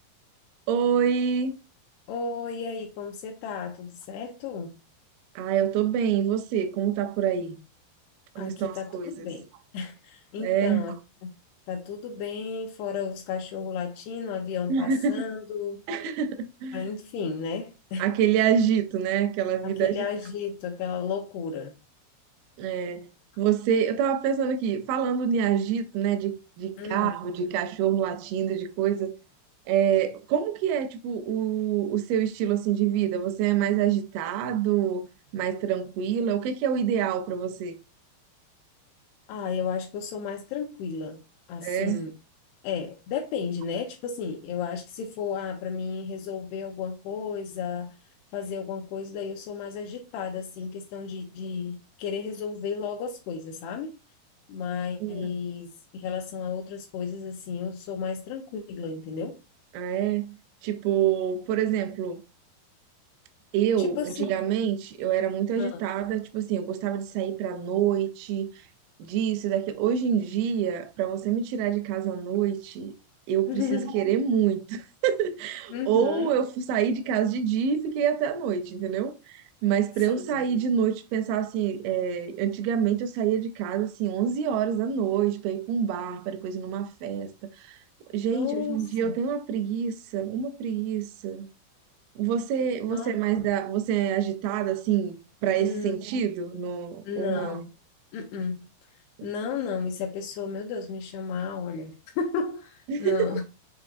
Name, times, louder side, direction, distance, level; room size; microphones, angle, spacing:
voice 1, 0.7-1.5 5.4-7.6 8.4-9.3 10.4-10.9 14.7-15.2 15.9-16.9 18.0-20.0 22.6-23.1 23.4-29.1 29.7-35.0 35.3-37.8 41.6-42.0 55.0-55.3 59.7-60.4 60.6-62.2 63.5-68.5 69.0-72.9 73.3-87.3 87.6-87.8 88.1-91.5 92.2-97.6 102.9-103.3, right 8 dB, 80° right, 2.2 m, -26 dB
voice 2, 2.1-4.7 8.4-9.5 9.7-11.0 11.2-11.3 11.7-15.8 16.7-18.1 19.6-21.7 26.8-27.2 39.3-41.2 41.5-42.1 42.6-48.0 48.3-53.9 54.5-59.4 63.8-64.3 65.6-65.8 73.5-74.0 75.7-76.3 80.1-80.5 88.2-89.1 92.9-93.1 95.6-96.0 97.1-97.7 98.1-98.7 99.2-103.4, left 6 dB, 80° left, 2.5 m, -33 dB
6.9 x 2.8 x 2.5 m
omnidirectional pair, 4.9 m